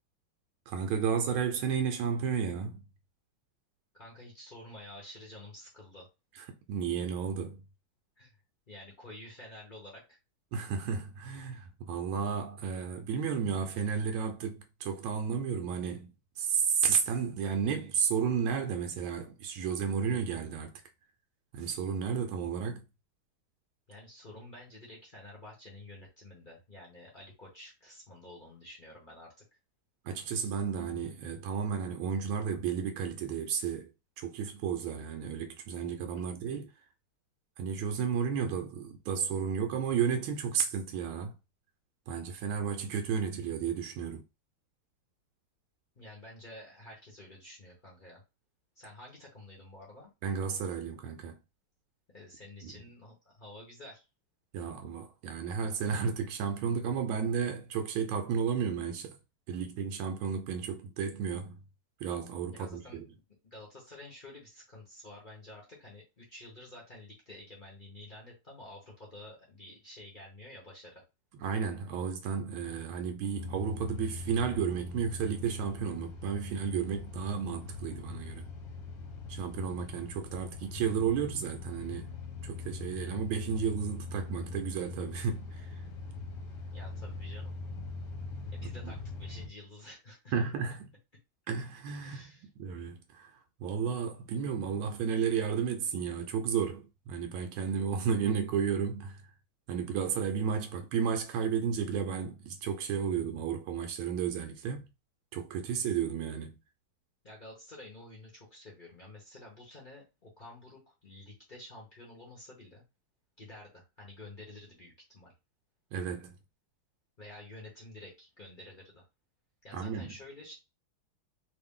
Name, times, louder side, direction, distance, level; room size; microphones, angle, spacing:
voice 1, 0.7-2.8 6.5-7.6 10.5-20.8 21.5-22.8 30.0-33.9 34.2-36.7 37.6-41.3 42.1-44.2 50.2-51.4 52.6-52.7 54.5-59.1 59.5-61.6 62.0-63.0 71.4-78.5 79.3-82.1 82.4-85.7 88.8-88.9 90.3-90.9 91.5-92.2 92.6-93.3 93.6-99.2 99.7-104.9 105.3-106.6 115.9-116.4 119.7-120.1, right 7 dB, 80° right, 1.3 m, -32 dB
voice 2, 3.9-6.1 8.2-8.3 8.7-10.2 23.9-29.4 46.0-48.2 48.8-50.1 52.1-54.1 62.5-70.9 86.7-87.6 88.5-90.5 92.0-92.5 107.2-112.8 113.4-115.3 117.2-119.0 119.6-120.6, left 1 dB, 40° left, 0.7 m, -50 dB
sound 1, 73.4-89.5, left 3 dB, 65° left, 1.2 m, -42 dB
3.1 x 2.5 x 3.5 m
omnidirectional pair, 2.3 m